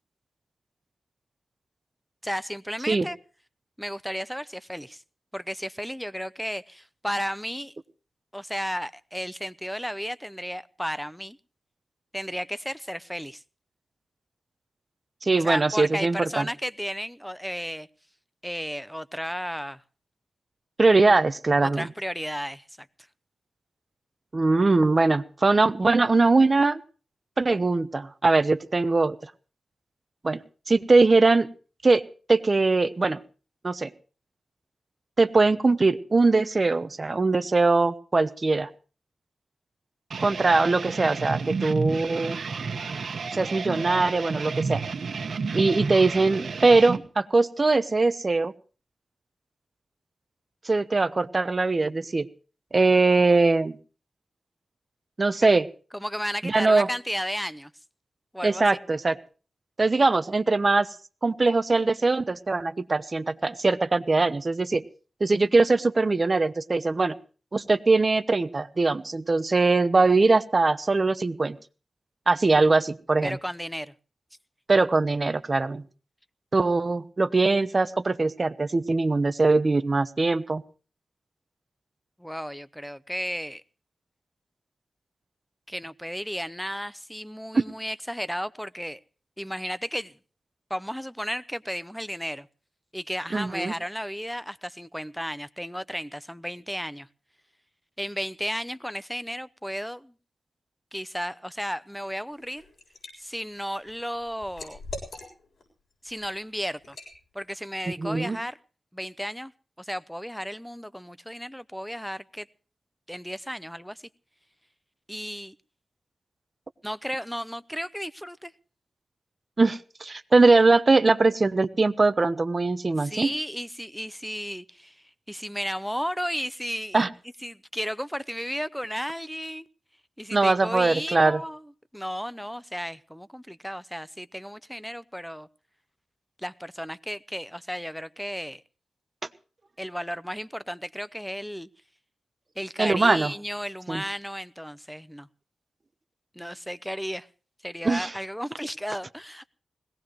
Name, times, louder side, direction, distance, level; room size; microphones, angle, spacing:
voice 1, 2.2-3.2 3.8-5.0 5.3-7.7 8.3-11.4 12.1-13.4 15.3-17.9 18.4-19.8 21.6-22.9 55.4-55.5 55.9-57.7 58.3-58.6 73.2-73.9 82.2-83.6 85.7-89.0 89.4-90.2 90.7-92.5 92.9-97.1 98.0-100.1 100.9-102.7 103.2-104.8 106.0-107.0 107.3-108.6 108.9-109.5 109.8-112.5 113.1-114.0 115.1-115.5 116.8-118.5 123.0-125.0 125.3-127.0 127.4-129.7 130.2-131.6 131.9-135.5 136.4-138.6 139.8-141.7 142.6-145.3 146.4-147.3 147.6-149.5, equal, ahead, 0.7 m, -33 dB
voice 2, 15.2-16.5 20.8-21.9 24.3-26.8 27.4-29.3 30.2-30.4 30.7-31.5 31.8-32.0 32.3-33.2 33.6-33.9 35.2-38.7 40.2-42.4 43.3-44.8 45.5-48.5 50.6-52.3 52.7-53.8 55.2-55.7 56.4-56.9 58.4-59.2 59.8-60.9 61.2-64.8 65.2-67.1 67.5-71.6 72.3-73.4 74.7-75.8 76.5-80.6 87.5-87.6 93.3-93.7 108.0-108.4 119.6-123.3 126.9-127.1 130.3-131.4 142.8-143.3 143.9-144.0 147.8-148.1, right 3 dB, 40° right, 1.0 m, -21 dB
sound 1, 40.1-47.0, right 4 dB, 75° right, 1.4 m, -31 dB
Liquid, 102.3-103.1 103.5-105.6 106.1-106.3 106.8-107.2, left 2 dB, 70° left, 7.1 m, -41 dB
21.0 x 17.5 x 3.2 m
wide cardioid pair, 85°, 0 cm